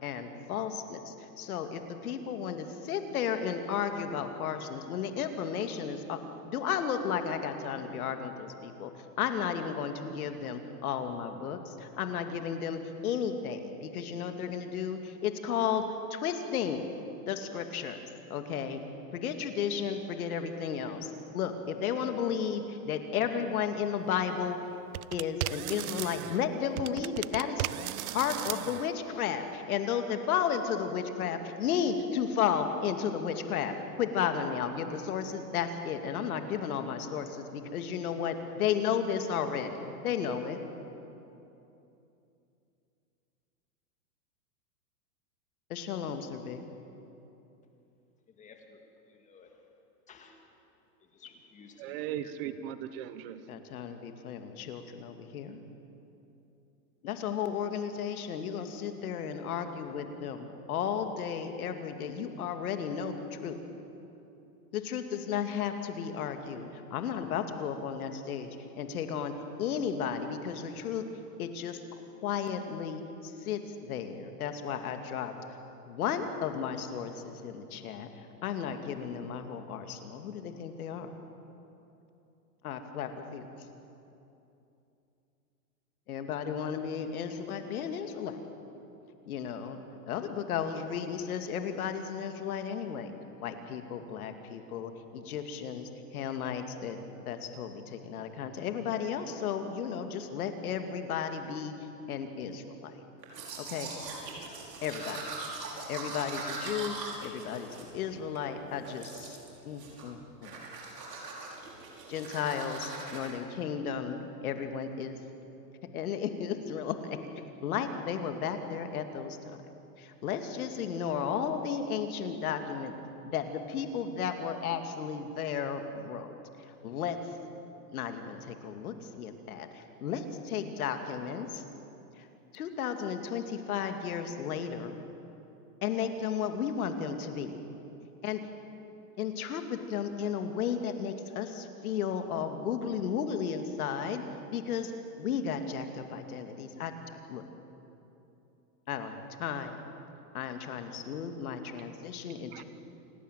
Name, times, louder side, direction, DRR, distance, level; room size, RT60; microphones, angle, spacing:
voice 1, 0.0-15.8 16.1-16.9 17.3-18.0 18.3-18.8 19.1-24.6 25.1-27.6 28.0-39.8 40.0-40.6 45.7-46.6 53.5-55.6 57.0-63.6 64.7-71.0 71.4-75.6 75.9-81.1 82.6-83.5 86.1-88.5 89.3-89.8 90.1-93.1 93.4-101.7 102.1-103.0 103.6-103.9 104.8-105.2 105.9-109.4 109.6-110.6 112.1-115.2 115.9-119.6 120.0-122.9 123.2-127.4 127.9-131.6 132.2-132.3 132.5-135.0 135.8-137.6 138.2-138.4 139.2-144.2 144.5-144.9 145.2-147.0 147.3-147.4 148.9-149.8 150.3-152.6, left 7 dB, 65° left, 7 dB, 2.4 m, -34 dB
sound 1, 24.9-26.4 26.8-28.9, right 15 dB, 65° right, 0.6 m, -36 dB
voice 2, 48.4-48.8 49.1-49.5 50.1-50.4 51.1-52.3, left 5 dB, 15° left, 4 dB, 2.0 m, -54 dB
voice 3, 51.8-53.6 152.5-152.6, right 10 dB, 35° right, 13 dB, 1.1 m, -38 dB
Domestic sounds home sounds, 103.2-108.4 108.8-109.5 109.8-110.1 110.4-113.3, right 3 dB, 85° right, 5.7 m, -41 dB
28.0 x 12.5 x 9.1 m, 2.8 s
hypercardioid pair, 150°, 48 cm